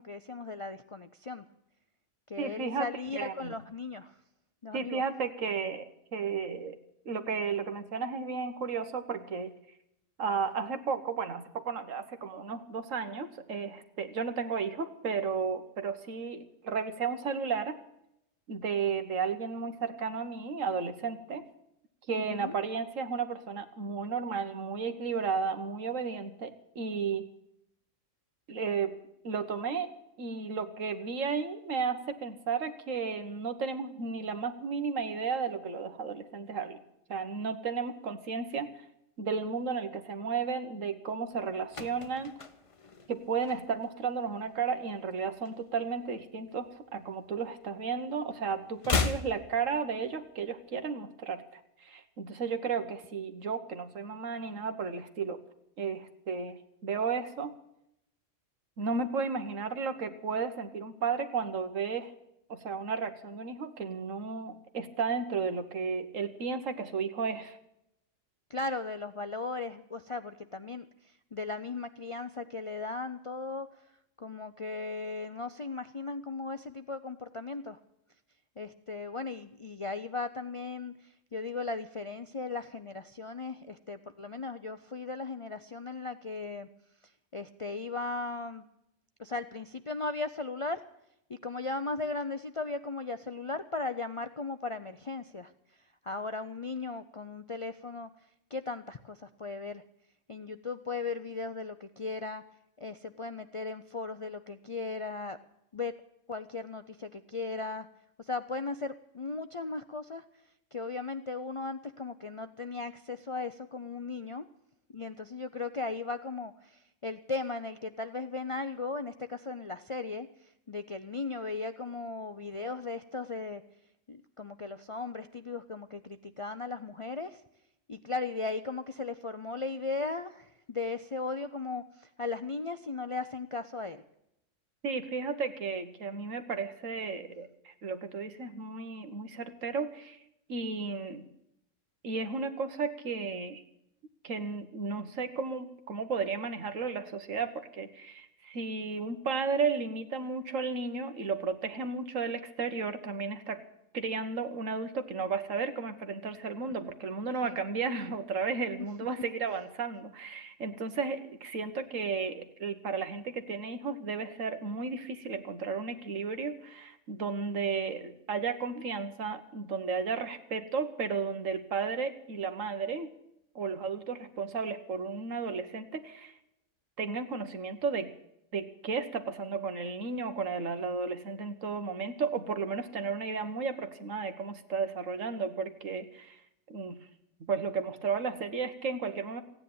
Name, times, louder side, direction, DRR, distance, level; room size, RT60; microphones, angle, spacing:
voice 1, 0.0-1.4 2.3-4.2 4.6-5.0 22.1-22.5 68.5-73.7 74.2-77.8 78.6-86.7 87.3-88.7 89.2-90.8 91.3-95.5 96.0-98.1 98.5-99.8 100.3-102.4 102.8-105.4 105.7-105.9 106.3-107.9 108.2-110.2 110.7-114.4 114.9-123.6 124.1-127.4 127.9-134.0 157.4-157.6, left 3 dB, 45° left, 9 dB, 0.4 m, -37 dB
voice 2, 2.4-2.9 3.1-3.5 4.7-5.8 6.1-6.8 7.0-9.5 10.2-17.8 18.5-21.4 22.1-27.3 28.5-29.0 29.2-29.9 30.2-36.8 37.1-38.7 39.2-42.3 43.1-55.4 55.8-56.6 56.8-57.5 58.8-62.1 62.5-67.6 134.8-140.2 140.5-141.3 142.0-143.6 144.2-153.6 153.9-173.1 173.5-176.3 177.0-178.1 178.5-186.4 186.7-186.9 187.4-189.4, right 5 dB, 80° right, 9 dB, 1.6 m, -33 dB
sound 1, 41.3-44.0 44.3-44.6 44.9-46.3 46.6-48.0 48.2-50.3 50.6-50.7, left 4 dB, 30° left, 0.7 m, -36 dB
15.5 x 9.7 x 8.6 m, 0.80 s
omnidirectional pair, 1.3 m